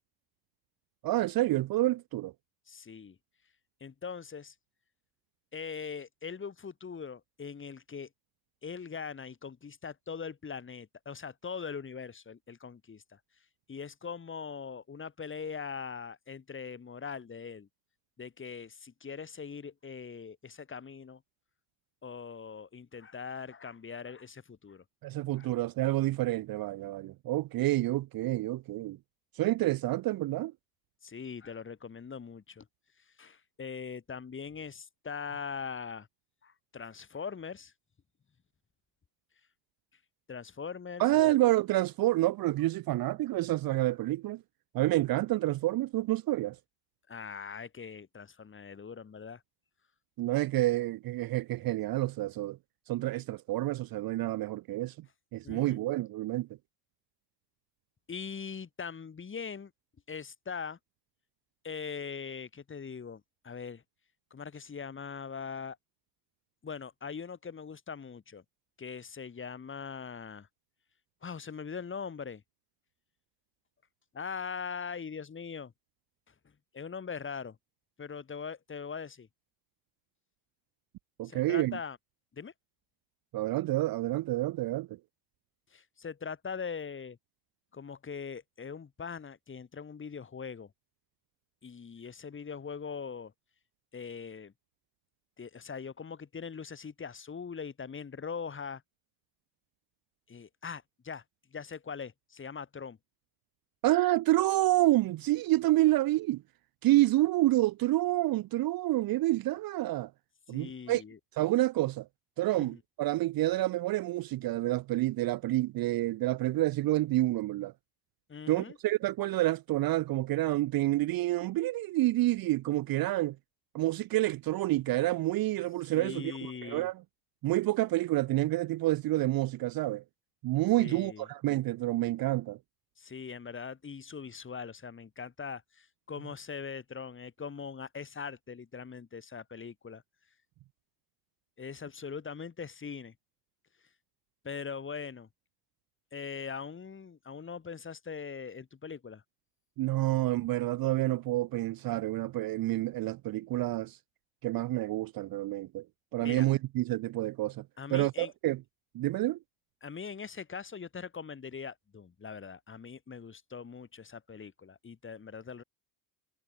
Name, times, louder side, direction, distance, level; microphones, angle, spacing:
voice 1, 1.0-2.3 25.0-29.0 29.3-30.5 41.0-44.4 44.7-46.6 50.2-52.6 52.9-55.0 55.3-56.5 81.2-81.8 83.3-85.0 103.8-106.4 106.8-110.1 110.5-111.0 111.3-112.1 112.4-117.7 118.5-123.4 123.7-127.0 127.4-130.0 130.4-132.6 149.8-154.0 154.4-155.8 156.1-157.7 157.9-158.6 158.9-159.4, right 16 dB, 45° right, 0.7 m, -28 dB
voice 2, 2.7-3.2 3.8-4.5 5.5-8.1 8.6-13.2 13.7-17.7 18.2-21.2 22.0-24.8 25.4-25.5 31.0-32.7 33.2-36.1 36.4-37.7 40.3-41.4 47.1-49.4 55.4-55.8 58.1-59.7 60.1-60.8 61.6-63.8 64.3-65.8 66.6-68.4 68.8-70.5 71.2-72.4 74.1-75.7 76.7-77.6 78.0-79.3 81.2-82.0 82.3-82.5 85.7-87.2 87.7-90.7 91.6-93.3 93.9-94.5 95.4-98.8 100.3-101.2 101.5-103.0 110.5-111.2 112.6-112.8 118.3-118.8 125.9-126.9 130.8-131.3 133.0-140.0 141.6-143.1 144.4-145.3 146.1-149.2 156.2-156.5 157.8-158.3 159.8-165.6, left 6 dB, 25° left, 3.5 m, -41 dB
cardioid pair, 135°, 50 cm